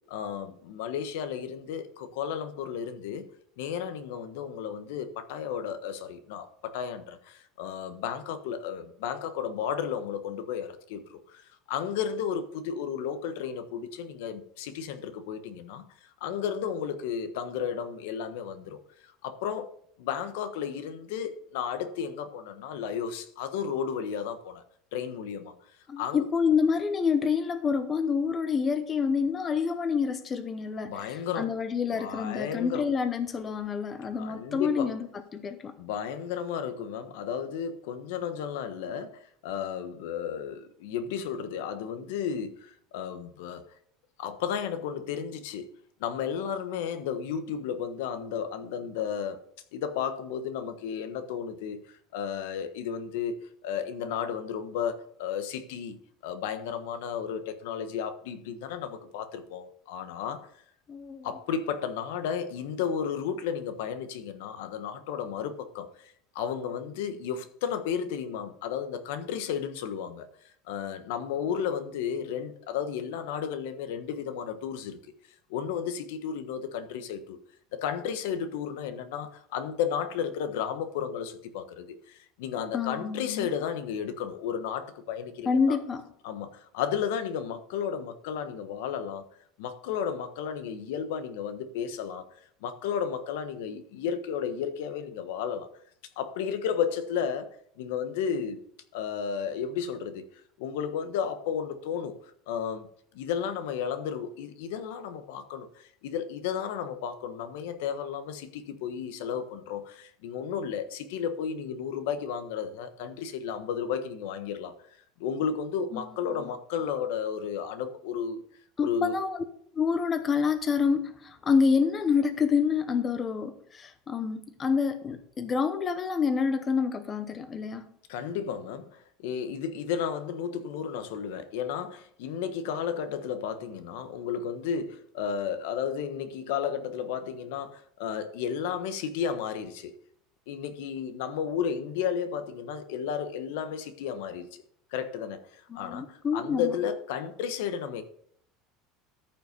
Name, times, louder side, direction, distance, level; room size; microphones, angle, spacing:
voice 1, 0.1-3.3 3.6-24.6 24.9-25.5 26.0-26.3 30.9-31.5 31.9-32.9 34.2-35.0 35.8-43.6 44.2-45.7 46.0-49.4 49.7-51.8 52.1-56.0 56.2-60.5 61.2-70.3 70.7-75.0 75.5-77.4 77.7-85.8 86.2-89.2 89.6-92.2 92.6-95.7 96.2-97.5 97.8-98.6 98.9-100.2 100.6-102.2 102.5-102.9 103.1-114.7 115.2-118.4 118.8-119.2 128.1-139.9 140.5-144.6 144.9-148.0, left 7 dB, 80° left, 1.3 m, -33 dB
voice 2, 25.9-35.7 60.9-61.3 82.7-83.5 85.4-86.0 115.9-116.0 116.4-116.5 118.8-119.4 119.7-127.9 145.7-146.7, left 6 dB, 20° left, 0.8 m, -27 dB
14.0 x 5.6 x 5.3 m
cardioid pair, 170°, 0 cm